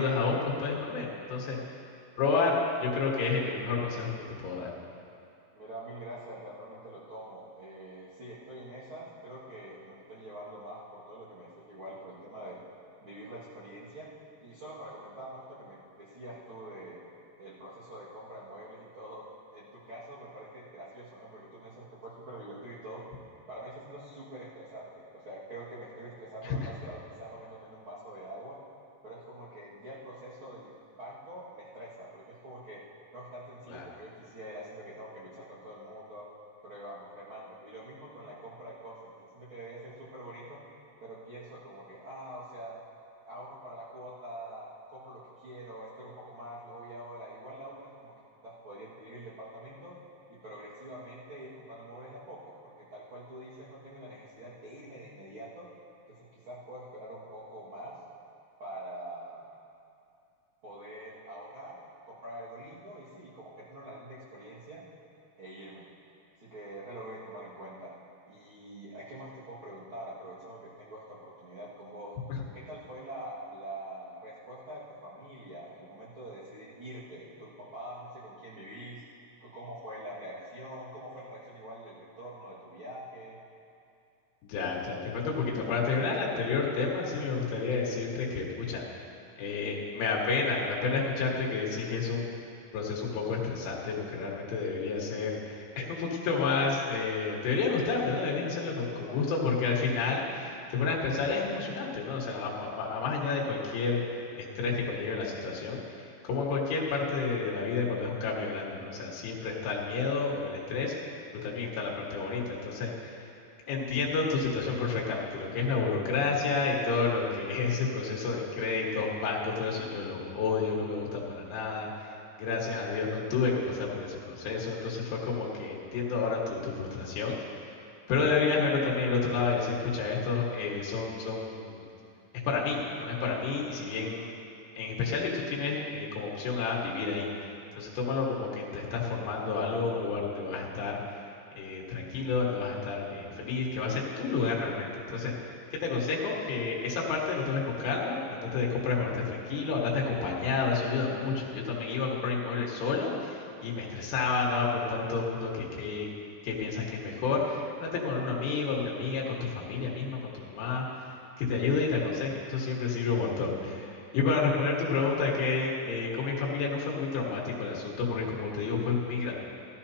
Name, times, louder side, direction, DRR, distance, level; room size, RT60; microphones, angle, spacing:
voice 1, 0.0-1.6 2.2-4.1 4.4-4.7 26.4-26.6 33.7-33.8 72.3-72.4 84.4-88.8 89.4-92.4 92.7-104.0 104.4-110.9 111.4-113.3 113.7-127.8 128.1-131.8 132.5-134.3 134.8-137.3 137.8-141.0 141.6-145.3 145.7-156.1 156.4-160.9 161.4-169.3, left 4 dB, 85° left, -3 dB, 4.2 m, -30 dB
voice 2, 5.5-12.6 13.0-14.1 14.4-17.0 17.4-19.2 19.5-23.0 23.5-28.6 29.0-32.8 33.1-36.3 36.6-40.6 41.0-42.8 43.2-48.1 48.4-49.9 50.3-55.7 56.1-58.0 58.6-59.4 60.6-64.8 65.4-65.9 66.4-67.9 68.3-72.1 72.5-79.0 79.4-83.4 98.6-99.3, right 1 dB, 50° right, -9 dB, 1.6 m, -45 dB
18.0 x 14.0 x 2.9 m, 2.6 s
omnidirectional pair, 5.4 m